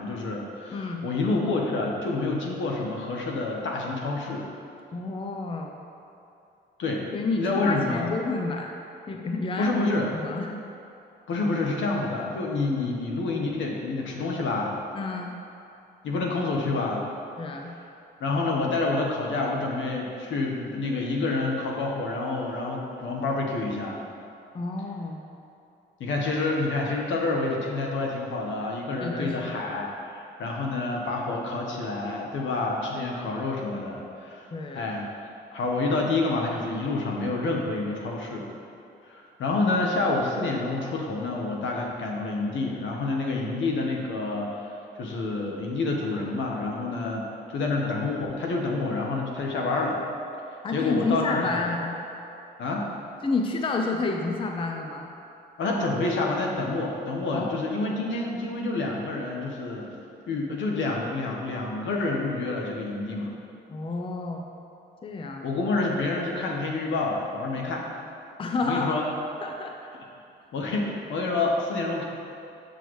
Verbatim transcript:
就是嗯，我一路过去啊，就没有经过什么合适的大型超市。哦，对，所以你你知道为什么吗？出了钱就会买，原原不来不是这是不是样的。不是不是是这样子的，就你你你露营你你得你得吃东西吧，嗯，你不能空手去吧。是，然后呢，我带着我的烤架，我准备去那个一个人烤烤火，然后然后然后 barbecue 一下。哦，你看，其实你看，其实到这儿为止听起来都还挺好的啊，一个人对着是是是海，然后呢把火烤起来，对吧？吃点烤肉什么的。对，哎，好，我遇到第一个麻烦就是一路上没有任何一个超市。然后呢，下午四点钟出头呢，我大概赶到了营地，然后呢，那个营地的那个就是营地的主人嘛，然后呢就在那儿等我，他就等我，然后呢他就下班了。啊，结果我他已经下到那儿之后，班了，啊。就你去到的时候他已经下班了吗？啊，他准备下班，他在等我，等我就是因为哦，今天因为就两个人就是预就两两两个人预约了这个营地嘛。哦，这样，我估摸着是别人是看了天气预报的，我是没看。我跟你说，我跟我跟你说，四点钟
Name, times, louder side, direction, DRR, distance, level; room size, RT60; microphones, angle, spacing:
voice 1, 0.0-4.5 6.8-7.1 7.3-8.1 9.6-10.1 11.3-14.8 16.0-17.1 18.2-24.0 26.0-34.5 34.7-35.1 35.5-38.5 39.1-44.7 45.0-47.3 47.5-50.0 50.7-51.7 52.6-52.9 55.6-60.0 60.3-63.3 65.4-67.9 68.6-69.1 70.5-72.0, left 3 dB, 70° left, -1 dB, 1.0 m, -28 dB
voice 2, 0.7-1.0 4.9-5.8 7.1-8.7 9.1-9.7 10.1-10.6 14.9-15.3 17.4-17.7 24.5-25.2 29.0-29.7 34.5-34.9 50.6-51.9 53.2-55.1 57.3-57.6 63.7-64.4 65.0-65.5 68.4-69.0 69.4-69.7, left 3 dB, 25° left, 2 dB, 0.5 m, -30 dB
6.8 x 6.2 x 3.1 m, 2.7 s
cardioid pair, 90°, 20 cm